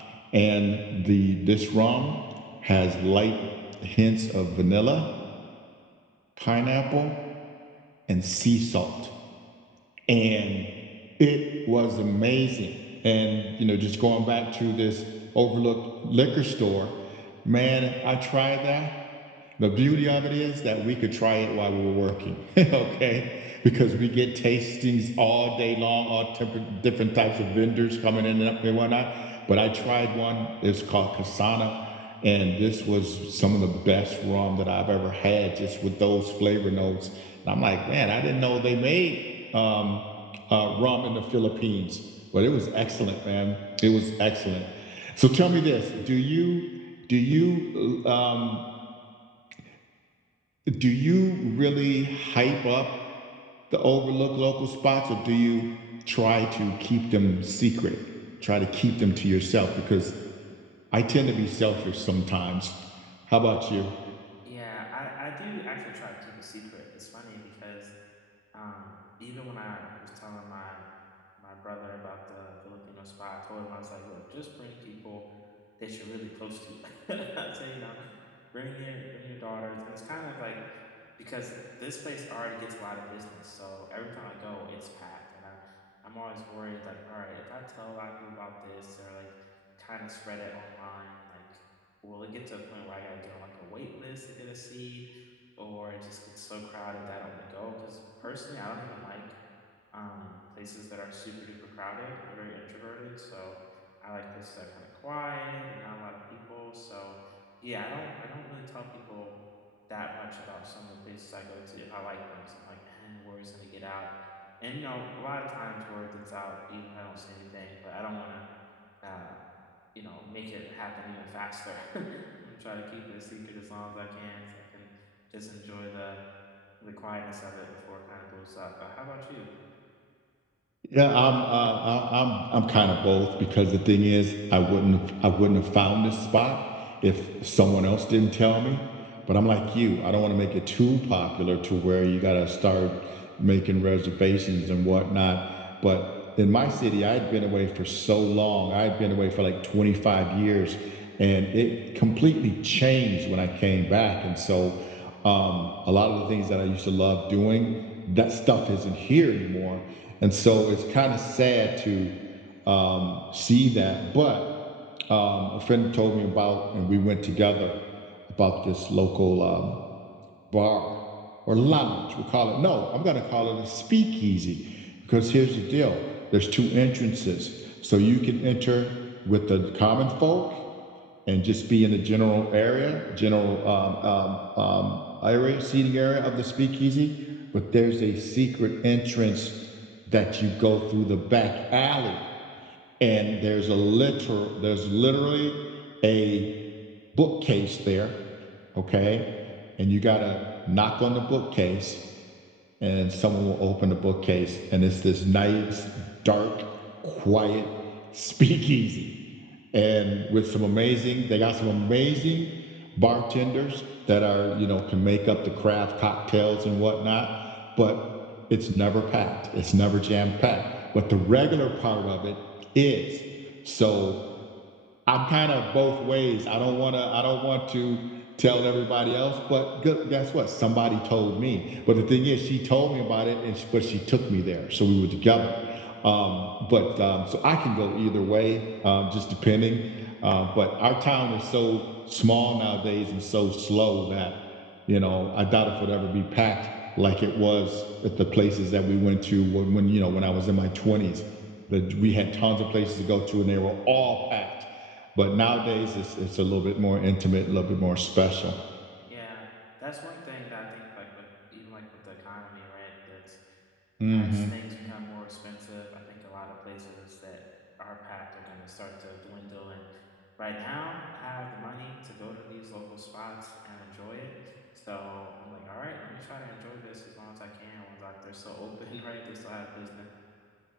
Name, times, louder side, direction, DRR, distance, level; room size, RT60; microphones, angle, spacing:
voice 1, 0.1-2.2 2.6-3.3 3.8-5.0 6.4-7.1 8.1-8.9 10.1-10.7 11.2-11.4 11.7-12.7 13.0-15.0 15.3-15.8 16.0-18.9 19.6-39.2 39.5-40.0 40.5-42.0 42.3-46.6 47.1-48.6 50.7-52.9 53.7-55.7 56.1-58.0 58.4-60.1 60.9-62.7 63.3-63.9 130.9-138.8 139.3-146.0 146.4-157.7 158.1-162.1 162.7-164.4 165.1-167.7 168.4-169.8 170.5-171.0 171.5-176.0 176.3-178.9 179.3-180.6 181.3-187.1 187.5-189.5 190.1-192.2 193.0-195.6 196.0-196.5 197.2-198.1 198.7-199.2 199.8-200.4 200.7-202.0 202.8-206.5 207.0-207.7 208.1-209.1 209.7-212.5 213.0-213.8 214.1-218.0 218.5-220.6 220.9-222.4 222.7-223.2 223.6-224.2 225.1-228.0 228.4-241.8 242.1-244.3 244.9-246.6 247.0-251.2 251.7-254.5 255.0-258.5 264.0-264.5, right 2 dB, 40° right, 6 dB, 0.5 m, -24 dB
voice 2, 64.4-67.9 68.5-70.8 71.4-75.3 75.8-78.3 78.5-80.8 81.2-89.5 89.8-91.6 92.0-95.3 95.6-99.2 99.9-103.5 104.0-109.3 109.9-114.1 114.6-118.4 119.0-119.4 120.0-125.1 125.3-126.2 126.8-129.5 259.1-259.5 259.8-261.3 261.5-263.6 264.1-267.4 267.8-270.1 270.4-280.0, left 1 dB, 20° left, -2 dB, 1.9 m, -43 dB
17.0 x 8.9 x 6.6 m, 2.3 s
head